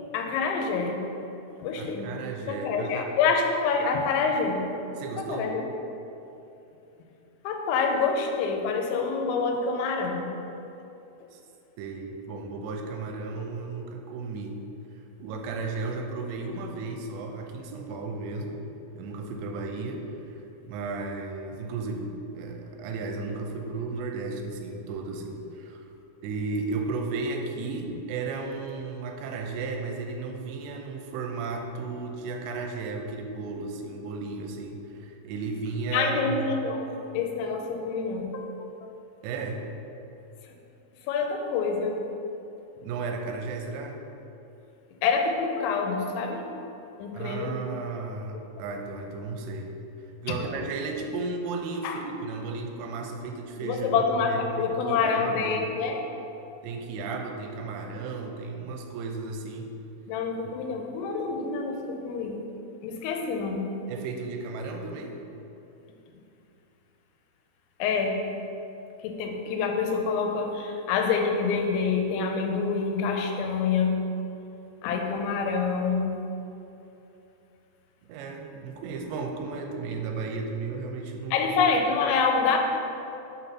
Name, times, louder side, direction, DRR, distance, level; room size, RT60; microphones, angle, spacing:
voice 1, 0.1-1.1 1.6-2.1 2.5-4.7 5.3-5.6 7.4-10.4 13.4-13.5 35.9-38.9 41.1-42.1 45.0-46.5 47.0-47.6 48.3-48.5 51.8-52.0 53.6-56.0 60.1-62.4 62.8-63.7 67.8-68.3 69.0-74.1 74.8-76.2 81.3-82.6, left 5 dB, 90° left, 3 dB, 3.0 m, -27 dB
voice 2, 1.8-3.1 5.0-5.5 11.3-11.4 11.8-14.6 15.2-18.6 19.0-25.9 26.2-36.4 39.2-39.6 42.8-44.0 47.1-55.7 56.6-59.7 60.4-60.6 63.9-65.2 78.1-81.5, right 3 dB, 85° right, 3 dB, 2.7 m, -34 dB
6.3 x 4.1 x 5.5 m, 2.9 s
omnidirectional pair, 5.1 m